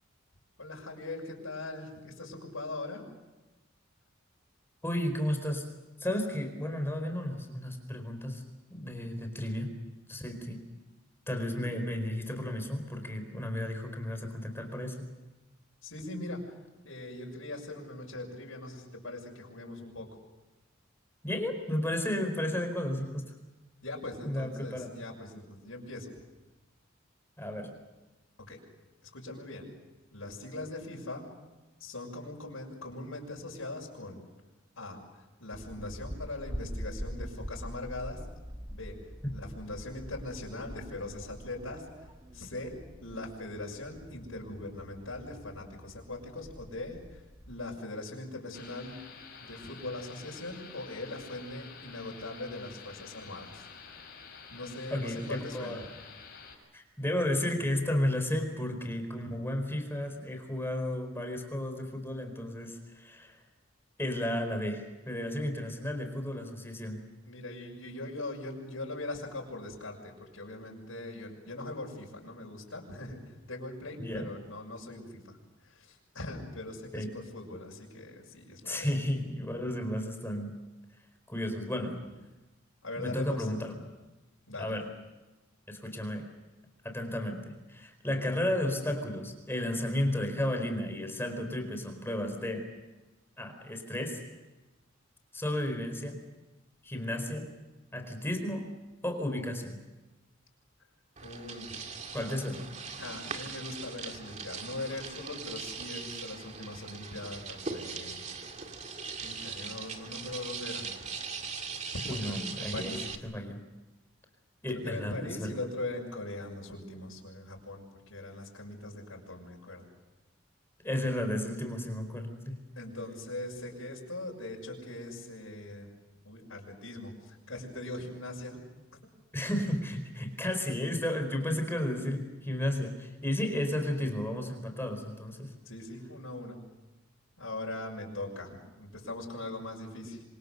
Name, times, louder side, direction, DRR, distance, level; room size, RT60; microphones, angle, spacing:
voice 1, 0.6-3.1 11.5-11.6 15.8-16.5 16.8-20.1 23.8-26.1 28.4-28.6 29.0-29.7 30.1-31.3 31.8-34.2 34.8-38.2 38.7-39.0 39.3-49.0 49.4-53.7 54.5-55.9 67.2-75.4 75.6-78.9 82.8-83.5 84.5-84.7 101.2-101.8 103.0-108.2 108.8-108.9 109.2-110.9 111.9-113.1 114.7-119.8 122.8-125.9 126.2-128.6 135.6-136.6 137.4-140.2, left 2 dB, 90° left, -1 dB, 6.4 m, -41 dB
voice 2, 4.8-5.7 6.0-8.4 8.7-9.7 10.1-10.6 11.3-15.1 21.2-23.4 24.2-25.0 27.4-27.8 54.9-55.8 56.7-63.4 64.0-67.0 74.0-74.3 76.9-77.1 78.6-80.5 81.3-82.0 83.0-83.7 84.6-84.9 85.7-86.3 86.8-92.7 93.4-94.2 95.3-96.2 96.8-97.5 97.9-98.7 99.0-99.8 102.1-102.6 112.1-113.6 114.6-115.5 120.8-122.6 129.3-135.5, left 1 dB, 10° left, 5 dB, 4.5 m, -33 dB
sound 1, 35.5-47.6, equal, 20° right, 1.9 m, -44 dB
sound 2, 48.5-56.5, left 6 dB, 50° left, 6.2 m, -49 dB
sound 3, 101.2-113.2, right 5 dB, 35° right, 2.0 m, -40 dB
27.0 x 26.0 x 6.7 m, 1.1 s
head